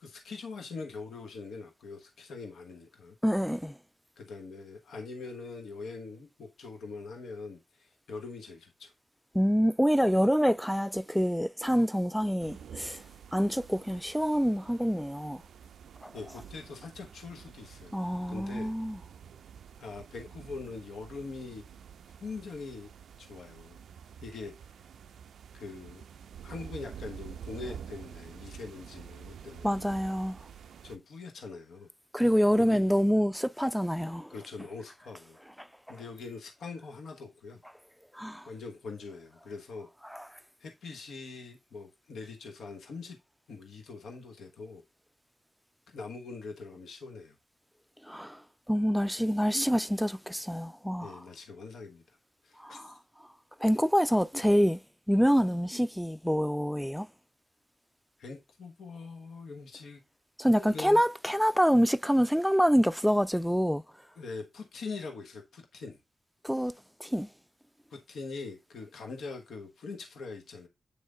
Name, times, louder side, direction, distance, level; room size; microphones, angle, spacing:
voice 1, 0.0-3.1 4.2-8.9 16.1-18.0 18.3-18.7 19.8-21.6 22.2-22.9 23.2-23.8 24.2-24.5 25.5-26.0 26.4-29.9 30.8-31.9 32.5-32.8 34.3-35.4 35.9-37.6 38.4-39.9 40.6-43.2 43.5-44.8 45.9-47.3 51.0-52.2 52.4-53.0 58.2-60.0 60.6-61.0 64.2-66.0 67.9-70.7, left 4 dB, 80° left, 1.1 m, -43 dB
voice 2, 3.2-3.8 9.3-13.0 13.3-15.4 16.0-16.1 17.9-19.0 29.6-30.4 32.1-34.3 35.6-36.0 38.1-38.5 40.1-40.2 48.0-48.4 48.7-51.2 52.6-52.9 53.6-54.8 55.1-57.1 60.4-63.8 66.4-66.7 67.0-67.3, equal, ahead, 0.4 m, -26 dB
sound 1, 12.4-31.0, right 8 dB, 80° right, 0.3 m, -48 dB
8.5 x 3.2 x 3.7 m
supercardioid pair, 40°, 0 cm